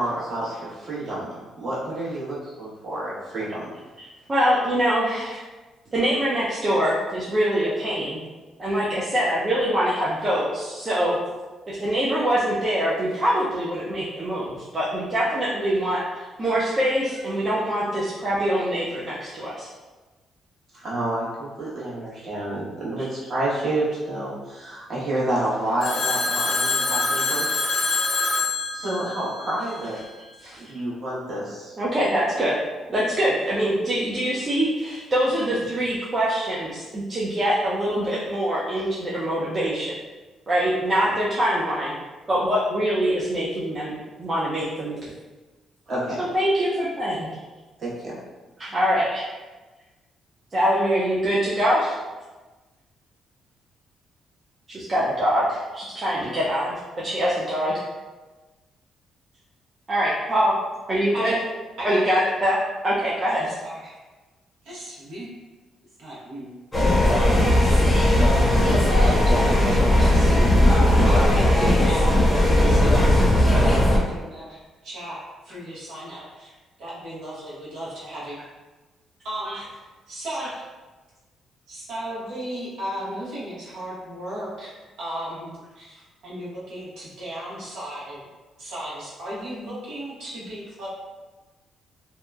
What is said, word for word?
Cause for freedom. What, what are you looking for at freedom? Well, you know, the neighbor next door is really a pain. And like I said, I really want to have goats. So if the neighbor wasn't there, we probably wouldn't make the move. But we definitely want more space, and we don't want this crabby old neighbor next to us. Oh, I completely understand. Would it surprise you to know I hear that a lot about neighbors? So how private do you want this? Okay, that's good. That's good. I mean, do, do you see? Those are the three questions to get a little bit more into their motivation, right? Not their timeline, but what really is making them want to make the move. Okay. So thank you for playing. Thank you. All right. Valerie, are you good to go? She's got a dog. She's trying to get out, but she has a dog. All right, Paul, are you good? Oh, you got it, that? Okay, go ahead. Yes, me. It's not me. Chat for you to sign up. That'd be lovely. We'd love to have you. Um, so, so the uh, moving is hard work, um, and you're looking to downsize. Size. Are you looking to be club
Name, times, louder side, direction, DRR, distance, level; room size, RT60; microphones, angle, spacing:
voice 1, 0.0-3.7 4.0-4.1 20.7-27.5 27.9-28.1 28.7-30.0 30.6-31.7 41.0-41.1 45.9-46.2 47.8-48.1, right 1 dB, 50° right, -8 dB, 1.2 m, -29 dB
voice 2, 4.3-5.4 5.9-8.2 8.6-11.2 11.7-19.7 30.4-30.6 31.8-32.6 32.9-39.9 40.5-41.9 42.3-45.1 46.2-47.3 48.6-49.2 50.5-51.9 54.7-57.7 59.9-60.5 60.9-61.3 61.8-62.6 62.8-63.5 67.7-68.1 79.5-79.6, equal, 30° right, -7 dB, 0.5 m, -24 dB
Telephone, 25.8-30.0, left 3 dB, 65° left, 0.5 m, -25 dB
voice 3, 61.0-61.4 61.8-62.1 63.2-63.9 64.6-65.3 66.0-66.5 68.4-70.3 71.0-75.2 75.4-76.5 76.8-78.4 79.2-79.8 80.1-80.6 81.7-84.7 85.0-88.2 88.6-90.9, equal, 80° right, -7 dB, 1.1 m, -35 dB
sound 1, 66.7-74.0, left 1 dB, 15° left, 0.7 m, -17 dB
2.8 x 2.2 x 2.3 m, 1.2 s
cardioid pair, 90°, 0 cm